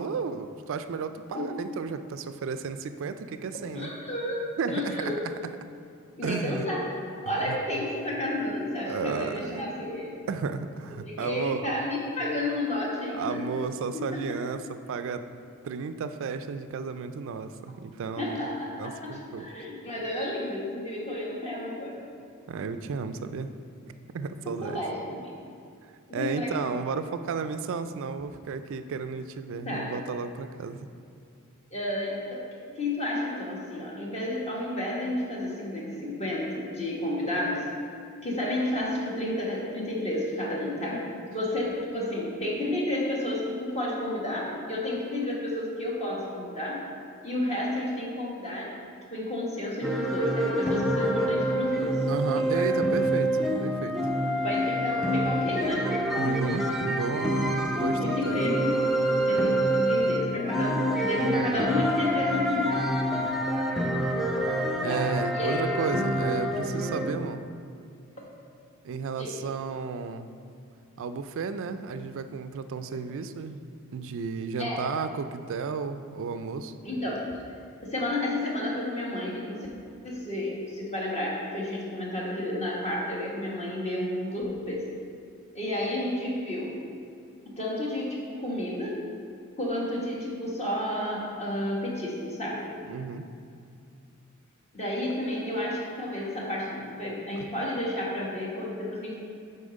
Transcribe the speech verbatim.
Oh, tu acha melhor tu pagar, então, já que tá se oferecendo cinquenta, o que que é cem, né? Ninguém sabe. Olha quem tá casando, você acha que eu vou deixar assim mesmo? Porque Amor, tá me pagando um dote ainda. amor, só sua aliança paga trinta festas de casamento nossa. Então, não se preocupe. Mas era linda, você viu? Tô indo pra ela agora. Ah, eu te amo, sabia? Só Com dez. saudade também. É, Muito então, legal. bora focar na missão, senão eu vou ficar aqui querendo ir te ver e voltar Tá. logo pra casa. Eh, O que tu acha, então, assim, ó, em vez, ao invés de a gente fazer cinquenta e cinquenta de convidados, que sabe a gente faz, tipo, trinta, trinta e três de cada ali, tá? Você, tipo assim, tem trinta e três pessoas que tu pode convidar, eu tenho trinta e três pessoas que eu posso convidar, e o resto a gente tem que convidar, tipo, em consenso entre os dois, né? Pessoas que são importantes para os dois. Aham, eita, perfeito, perfeito. Vai ter, então, fica ok, né? Uhum, boa, boa trinta e três, estratégia. beleza, trinta e três para cada um. Daí fica cada um vai ter três amigos. É, E outra coisa, aí, é, eu preciso saber, amor, em diga. relação ao buffet, né? A gente vai contratar um serviço de jantar, É, coquetel ou almoço. então, semana, essa semana eu fui com minha mãe, não sei se, se tu vai lembrar, que eu tinha te comentado que na quarta eu ia com minha mãe e veio um todo fez. E aí a gente viu tanto de, tipo, comida, quanto de, tipo, só ah, petisco, sabe? Uhum. Daí também eu acho que talvez essa parte do buffet a gente pode deixar pra ver quando depois que a gente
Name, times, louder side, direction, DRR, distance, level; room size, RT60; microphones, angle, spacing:
voice 1, 0.0-3.9 4.6-5.3 6.2-6.7 7.4-7.9 8.9-9.6 10.3-11.7 13.1-15.2 15.6-18.4 18.8-19.5 22.5-23.5 23.9-24.8 25.8-30.9 52.1-54.0 56.2-58.6 61.2-61.5 63.1-63.4 64.8-67.4 68.8-70.3 71.0-73.6 73.9-76.7 92.9-93.2, right 5 dB, 65° right, 10 dB, 0.4 m, -33 dB
voice 2, 3.7-4.4 4.7-5.2 6.2-10.1 11.0-13.5 13.9-14.4 18.2-22.0 24.4-25.3 26.1-26.5 29.6-29.9 31.7-32.4 32.7-37.7 38.2-46.8 47.2-48.7 49.1-52.0 52.5-52.6 54.4-55.9 58.0-58.8 59.2-62.8 64.9-65.1 65.3-65.6 69.2-69.4 74.6-74.8 76.8-77.2 77.8-79.7 80.0-84.8 85.5-86.7 87.5-89.0 89.6-92.6 94.7-99.1, left 1 dB, 30° left, -4 dB, 1.5 m, -31 dB
sound 1, 49.8-67.1, right 1 dB, ahead, 0.5 m, -27 dB
8.6 x 4.2 x 5.2 m, 2.4 s
head